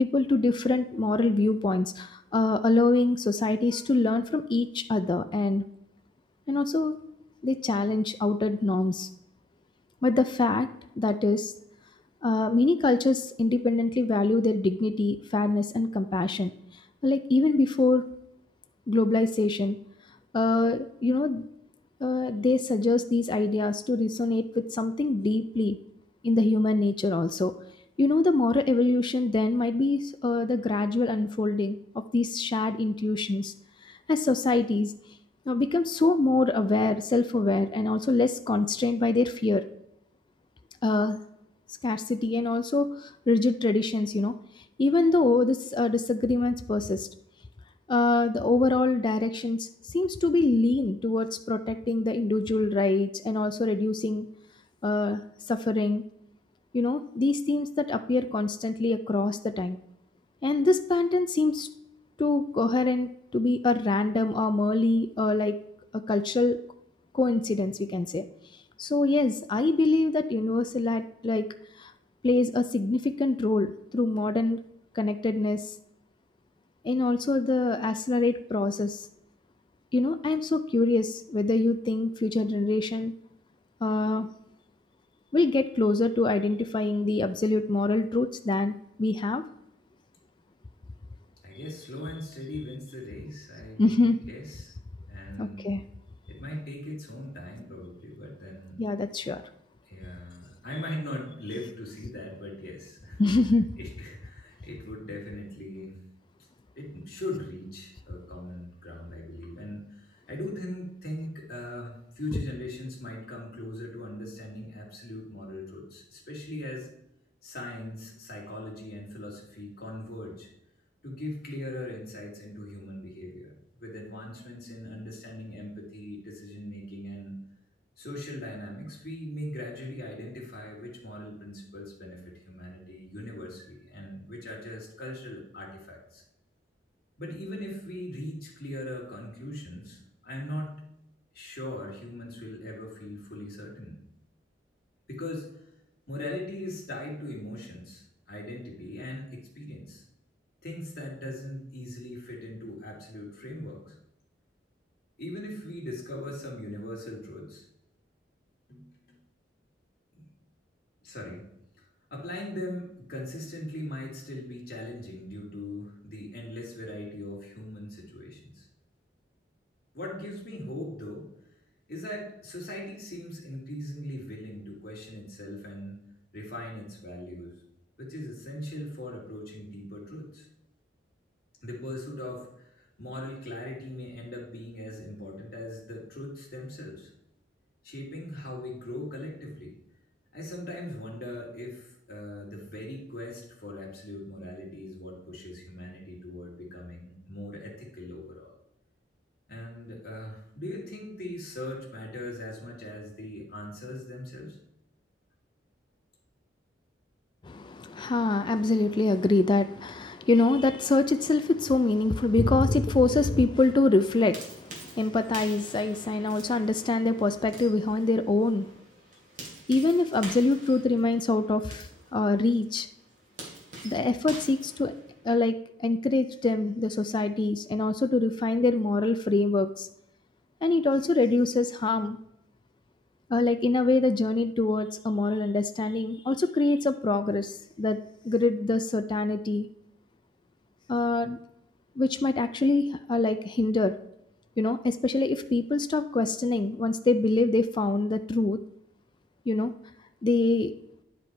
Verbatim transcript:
people to different moral viewpoints, uh, allowing societies to learn from each other, and and also they challenge outdated norms. But the fact that is, uh, many cultures independently value their dignity, fairness, and compassion. Like even before globalization, uh, you know, uh, they suggest these ideas to resonate with something deeply in the human nature also. You know, the moral evolution then might be uh, the gradual unfolding of these shared intuitions as societies uh, become so more aware, self-aware, and also less constrained by their fear, uh, scarcity, and also rigid traditions. You know, even though this uh, disagreements persist, uh, the overall directions seems to be lean towards protecting the individual rights and also reducing uh, suffering. You know, these themes that appear constantly across the time, and this pattern seems too coherent to be a random or merely uh, like a cultural coincidence, we can say. So yes, I believe that universal act like plays a significant role through modern connectedness and also the accelerate process. You know, I am so curious whether you think future generation uh, will get closer to identifying the absolute moral truths than we have. I guess slow and steady wins the race. I guess, and Okay. it might take its own time probably, but then Yeah, that's sure. yeah, I might not live to see that, but yes, it it would definitely, it should reach a common ground, I believe. And I do think think uh, future generations might come closer to understanding absolute moral truths, especially as science, psychology, and philosophy converge to give clearer insights into human behavior. With advancements in understanding empathy, decision making, and social dynamics, we may gradually identify which moral principles benefit humanity universally and which are just cultural artifacts. But even if we reach clearer conclusions, I am not sure humans will ever feel fully certain. Because morality is tied to emotions, identity, and experience. Things that doesn't easily fit into absolute frameworks. Even if we discover some universal truths, sorry, applying them consistently might still be challenging due to the endless variety of human situations. What gives me hope, though, is that society seems increasingly willing to question itself and refine its values, which is essential for approaching deeper truths. The pursuit of moral clarity may end up being as important as the truths themselves, shaping how we grow collectively. I sometimes wonder if uh, the very quest for absolute morality is what pushes humanity toward becoming more ethical overall. And uh, do you think the search matters as much as the answers themselves? Ha, absolutely agree that you know that search itself is so meaningful because it forces people to reflect, empathize, eyes, and also understand their perspective behind their own. Even if absolute truth remains out of uh, reach, the effort seeks to uh, like encourage them, the societies, and also to refine their moral frameworks, and it also reduces harm. Uh, like in a way, the journey towards a moral understanding also creates a progress that grid the certainty, uh, which might actually uh, like hinder. You know, especially if people stop questioning once they believe they found the truth. You know, they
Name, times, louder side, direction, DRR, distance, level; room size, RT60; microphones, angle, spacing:
voice 1, 0.0-5.6 6.5-7.0 7.4-9.1 10.0-10.7 11.0-11.5 12.2-16.5 17.0-18.0 18.9-19.8 20.3-21.4 22.0-25.8 26.2-27.5 28.0-31.8 32.1-33.5 33.8-34.9 35.5-39.6 40.8-41.2 41.8-44.4 44.8-47.1 47.9-49.7 49.9-54.3 54.8-55.2 55.5-56.0 56.7-59.8 60.4-61.7 62.2-65.6 65.9-66.6 67.1-68.2 68.8-71.5 71.8-71.9 72.2-74.6 74.9-75.7 76.8-79.1 79.9-83.1 83.8-84.3 85.3-89.4 93.8-94.2 95.4-95.8 98.8-99.4 103.2-103.7 207.4-218.7 219.7-222.9 223.8-224.9 225.2-225.5 225.8-229.9 230.6-232.2 233.3-238.0 238.2-239.7 240.9-241.4 242.0-243.9 244.6-248.6 249.5-249.7 250.2-250.7, left 3 dB, 25° left, 10 dB, 0.3 m, -25 dB
voice 2, 91.4-94.7 95.1-95.6 96.3-98.8 99.8-103.2 103.8-106.0 106.8-116.9 117.4-120.5 121.0-123.5 123.8-127.3 128.0-136.2 137.2-140.8 141.3-144.0 145.1-145.6 146.1-150.0 150.6-154.0 155.2-157.6 158.7-159.2 160.1-160.3 161.0-161.5 161.8-168.7 169.9-171.3 171.9-176.0 176.3-177.6 178.0-180.5 181.6-187.1 187.8-189.8 190.3-198.5 199.5-204.6, left 1 dB, 55° left, -2 dB, 2.5 m, -40 dB
sound 1, 214.0-225.4, right 2 dB, 45° right, 2.4 m, -46 dB
9.6 x 5.0 x 4.5 m, 0.78 s
head